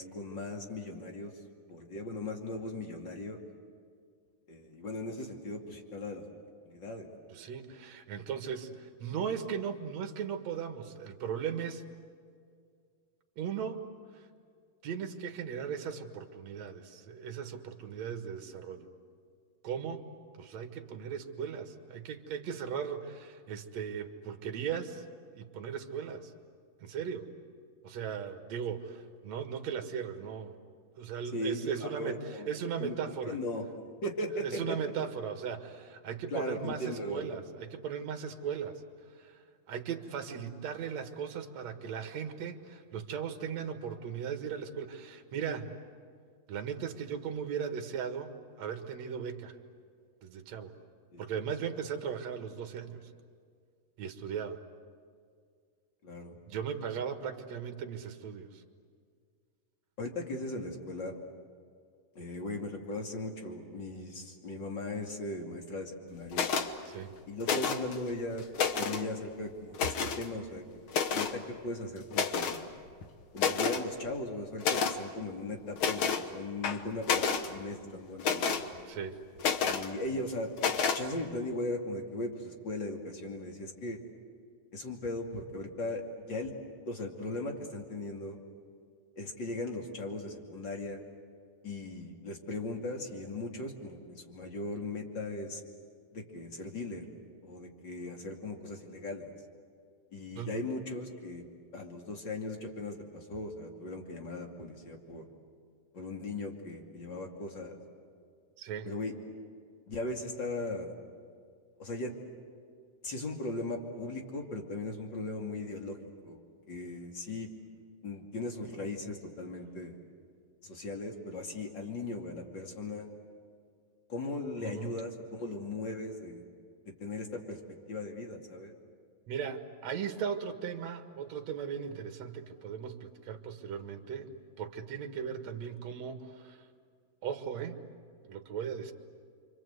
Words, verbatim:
con más millonarios por día, bueno, más nuevos millonarios. Eh, y bueno, en ese sentido, pues sí te habla de las oportunidades. Pues sí, entonces, no es que no, no es que no podamos, el problema es, uno, tienes que generar esas oportunidades, esas oportunidades de desarrollo. ¿Cómo? Pues hay que poner escuelas, hay que, hay que cerrar este, pulquerías y poner escuelas, en serio. O sea, digo, no, no que las cierren, no. O sea, sí, es, es, una, es una metáfora. No. Es una metáfora, o sea, hay que claro, poner más entiendo. escuelas, hay que poner más escuelas. Hay que facilitarle las cosas para que la gente, los chavos tengan oportunidades de ir a la escuela. Mira, la neta es que yo como hubiera deseado haber tenido beca desde chavo. Porque además yo empecé a trabajar a los doce años y estudiaba. Claro. Yo me pagaba prácticamente mis estudios. Ahorita que dices en la escuela, eh, güey, me recuerda hace mucho. Mis, mi mamá es eh, maestra de secundaria. Sí. Y lo que estoy hablando de ella, con ella acerca de este tema, o sea, ¿qué puedes hacer para que los chavos, o sea, que están como en una etapa, en una preparación estando en Sí. Y ella, o sea, chance mi plan igual era como de que, güey, pues escuela, educación, y me decía, es que es un pedo porque ahorita ya el, o sea, el problema que están teniendo es que llegan los chavos de secundaria y les preguntas y en muchos como que su mayor meta es de que ser dealer o de que hacer como cosas ilegales. Y ya hay muchos que a los doce años, de hecho apenas le pasó, o sea, tuvieron que llamar a la policía por, por un niño que, que llevaba cosas. Sí. Pero güey, ya ves esta, o sea, ya sí es un problema público, pero también es un problema muy ideológico, que sí tiene sus raíces totalmente sociales, pero así al niño, güey, a la persona, ¿cómo le ayudas o cómo lo mueves de, de tener esta perspectiva de vida, ¿sabes? Mira, ahí está otro tema, otro tema bien interesante que podemos platicar posteriormente, porque tiene que ver también cómo, ojo, eh, lo que voy a decir.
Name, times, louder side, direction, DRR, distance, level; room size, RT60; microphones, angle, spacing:
voice 1, 0.0-1.3 1.7-3.4 4.5-6.2 6.7-7.1 7.4-7.5 31.3-32.5 32.8-33.7 34.0-34.8 36.3-37.4 51.1-51.2 56.0-56.4 60.0-61.1 62.1-66.5 67.3-68.4 68.8-70.6 71.1-72.7 73.3-78.7 79.6-80.5 80.9-84.0 84.7-86.0 86.3-86.5 86.9-88.4 89.2-91.0 91.6-95.6 96.1-97.1 97.4-99.3 100.1-101.4 101.7-105.3 105.9-107.8 108.8-109.1 109.9-110.9 111.8-112.1 113.0-116.0 116.2-116.4 116.7-117.5 118.0-120.0 120.6-123.1 124.1-126.5 127.0-127.6 127.9-128.7, left 2 dB, 35° left, 2 dB, 2.8 m, -38 dB
voice 2, 7.3-11.8 13.4-13.9 14.1-14.3 14.8-18.9 19.6-20.0 20.3-25.0 25.3-26.3 26.8-27.3 27.8-30.5 31.0-32.2 32.5-33.4 34.4-38.8 39.2-39.4 39.7-45.7 46.5-49.6 50.2-50.7 51.2-53.0 54.0-54.6 56.5-58.6 66.9-67.1 78.9-79.2 100.3-100.5 108.6-108.9 124.6-124.9 129.3-134.3 134.6-136.6 137.2-137.8 138.2-138.9, right 7 dB, 55° right, 6 dB, 2.5 m, -37 dB
sound 1, 66.3-66.7 67.4-68.0 68.4-69.0 69.7-70.3 70.9-71.4 72.1-72.6 73.0-73.1 73.4-73.8 74.6-75.0 75.8-76.2 76.6-77.5 78.2-78.6 79.4-79.9 80.6-81.0, left 6 dB, 65° left, 1.2 m, -29 dB
29.5 x 25.0 x 8.1 m, 2.1 s
omnidirectional pair, 4.0 m